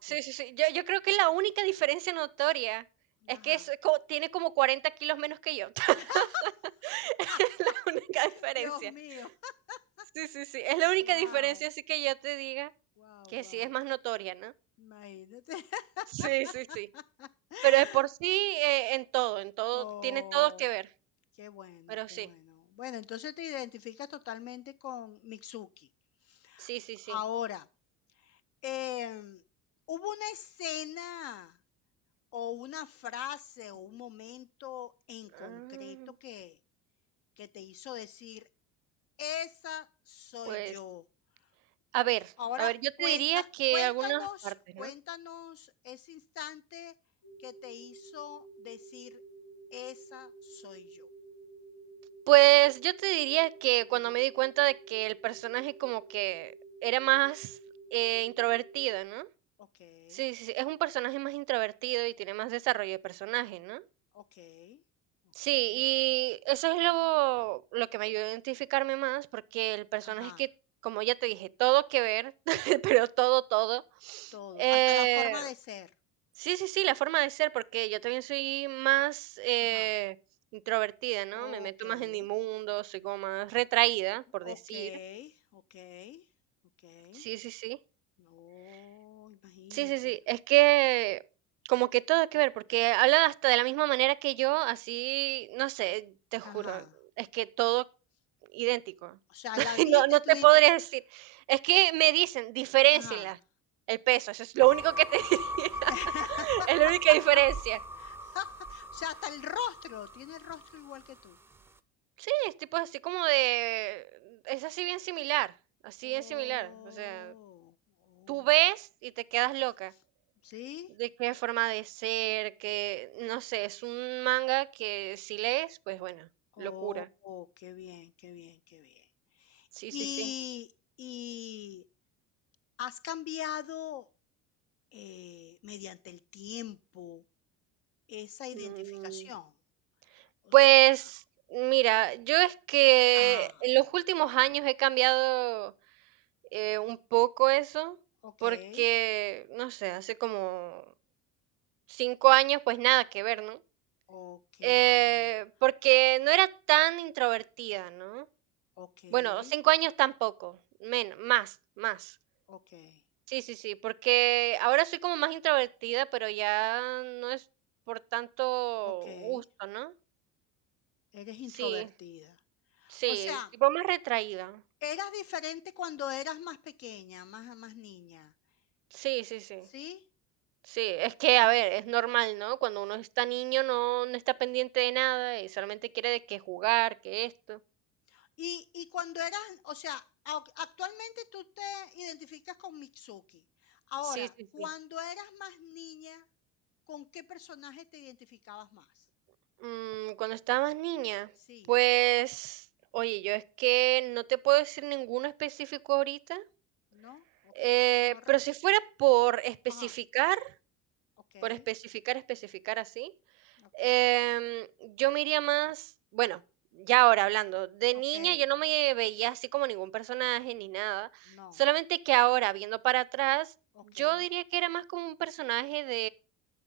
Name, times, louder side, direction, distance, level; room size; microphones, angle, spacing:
voice 1, 0.1-2.8 3.3-6.5 6.8-8.9 10.2-12.7 13.3-14.5 16.2-16.9 17.6-20.9 21.9-22.3 26.6-27.1 35.3-36.1 40.5-40.7 41.9-42.3 42.6-44.2 44.8-44.9 52.3-56.5 56.8-57.5 57.9-59.3 60.1-63.8 65.4-70.5 70.8-75.4 76.4-80.2 80.5-84.9 87.1-87.8 89.7-91.2 91.7-96.8 97.2-97.8 98.5-99.2 99.6-103.4 103.9-105.9 106.3-107.8 112.2-115.5 115.8-117.3 118.3-119.9 121.0-126.3 126.6-127.1 129.8-130.3 138.5-139.3 140.5-141.2 141.5-145.7 146.5-148.0 148.4-150.8 151.9-153.6 154.6-158.3 159.1-162.1 163.3-167.4 167.9-169.9 171.5-171.9 172.9-174.6 178.9-179.7 180.7-187.6 194.2-194.3 199.6-201.3 201.7-202.6 202.9-206.4 207.6-210.5 211.4-213.1 213.7-215.9 216.1-216.4 216.7-223.5 223.8-226.1, right 24 dB, 85° right, 0.6 m, -28 dB
voice 2, 3.2-3.6 6.0-6.4 7.3-7.7 8.3-10.1 11.0-11.6 13.0-13.7 14.8-18.0 19.7-20.6 21.4-25.9 26.3-26.7 27.0-27.7 28.2-29.4 29.9-31.6 32.3-36.6 37.4-38.5 39.2-41.0 42.4-46.9 47.4-49.2 49.7-51.1 59.8-60.3 64.1-64.8 65.5-65.8 70.0-70.4 74.3-75.9 79.7-79.9 81.3-82.3 84.4-86.2 86.8-87.3 88.2-90.1 96.4-96.9 99.3-100.5 102.9-103.3 105.8-106.7 107.1-107.2 108.0-111.4 116.0-117.7 118.1-118.5 120.4-120.9 126.5-129.1 129.4-130.7 131.0-131.8 132.8-134.1 134.9-137.2 138.1-139.5 140.4-140.5 143.1-143.5 148.2-148.8 154.1-155.1 158.8-159.5 162.5-163.0 168.8-169.4 171.1-172.4 172.8-173.5 174.8-178.3 179.6-180.0 188.1-196.2 196.9-199.0 201.5-201.7 206.9-207.8 208.1-208.2 209.7-209.9 211.3-211.6 213.6-213.9 218.1-218.4 221.3-221.6 223.9-224.2, left 11 dB, 50° left, 0.4 m, -41 dB
sound 1, 47.2-59.0, right 3 dB, 85° left, 4.0 m, -51 dB
sound 2, 104.6-111.0, left 1 dB, 10° right, 0.4 m, -39 dB
12.0 x 6.7 x 5.3 m
cardioid pair, 160°, 31 cm